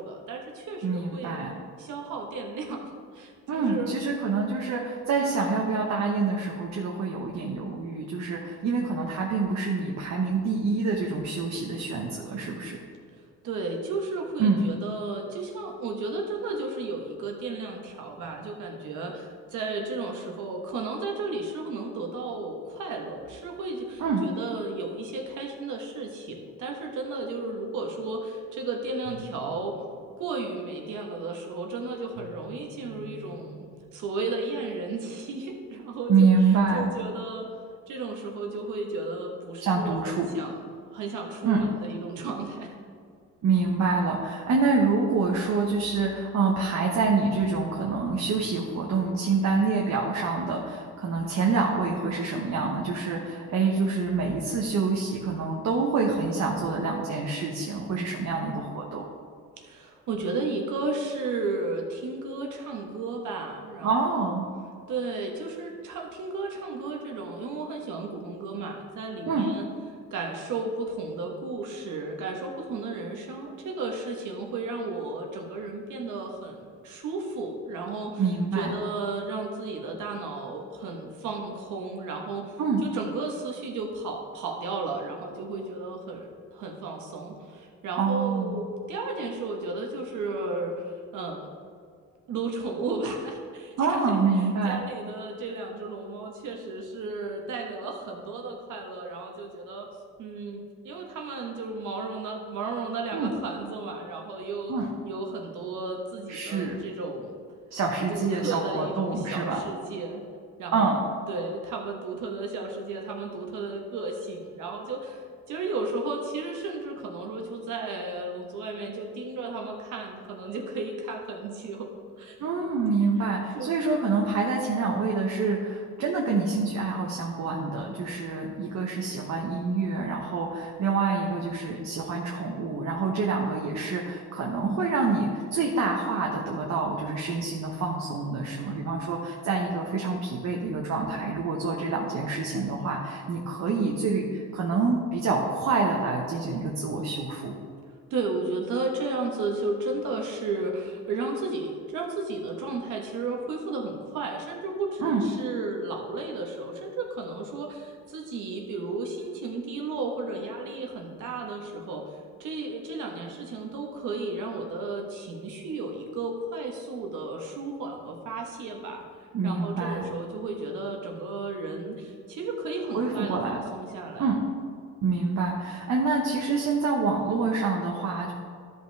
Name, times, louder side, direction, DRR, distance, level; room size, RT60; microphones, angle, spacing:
voice 1, 0.0-1.4 1.8-3.9 13.4-29.8 30.2-36.3 36.7-37.5 37.9-40.6 40.8-42.7 59.6-64.3 64.9-69.6 70.1-78.2 78.5-91.5 92.3-99.9 100.2-104.7 105.0-107.3 108.1-110.2 110.6-110.9 111.3-121.9 122.2-122.4 123.5-123.7 148.1-174.3, right 3 dB, 80° right, 1 dB, 1.4 m, -34 dB
voice 2, 0.8-1.5 3.5-12.8 14.4-14.7 24.0-24.2 29.4-29.5 32.4-33.6 36.1-36.9 39.6-40.3 41.4-41.7 43.4-59.0 63.8-64.5 69.2-69.5 78.2-78.8 82.6-82.8 88.0-88.6 93.8-94.8 103.1-103.3 104.7-104.9 106.3-106.8 107.7-109.6 110.7-111.0 122.4-147.5 155.0-155.2 169.3-170.1 172.9-173.6 174.2-174.4 175.0-178.3, right 4 dB, 65° right, -1 dB, 1.1 m, -27 dB
13.0 x 5.5 x 3.4 m, 2.2 s
cardioid pair, 90°, 30 cm